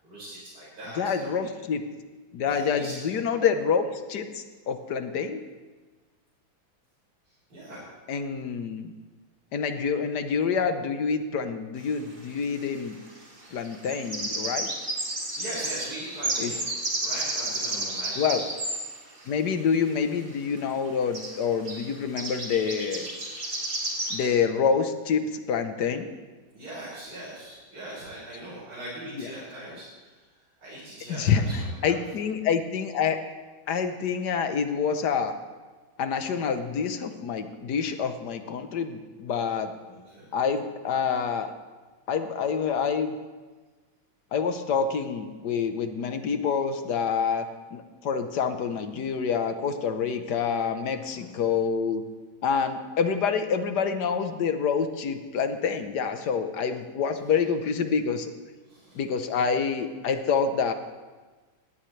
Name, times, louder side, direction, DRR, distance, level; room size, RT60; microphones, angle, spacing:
voice 1, 0.0-1.5 2.4-2.9 7.2-7.8 15.4-16.7 17.0-18.3 19.2-19.3 26.5-31.9 39.9-40.3 51.1-51.6 58.6-59.0, right 1 dB, 85° right, -10 dB, 6.8 m, -41 dB
voice 2, 1.0-1.8 2.3-5.4 8.1-8.9 9.5-12.9 13.5-14.7 16.4-16.5 18.2-18.4 19.3-23.1 24.1-26.1 29.2-29.3 31.1-33.2 33.7-35.4 36.0-39.7 40.3-41.5 42.1-43.2 44.3-52.0 52.4-58.3 58.9-60.7, left 6 dB, 60° left, 8 dB, 1.5 m, -27 dB
sound 1, 11.8-11.9 13.6-18.8 20.6-20.7 20.9-21.0 21.1-21.4 21.7-21.9 22.2-24.3, right 2 dB, 35° right, 2.8 m, -31 dB
19.5 x 16.0 x 3.3 m, 1.3 s
omnidirectional pair, 2.2 m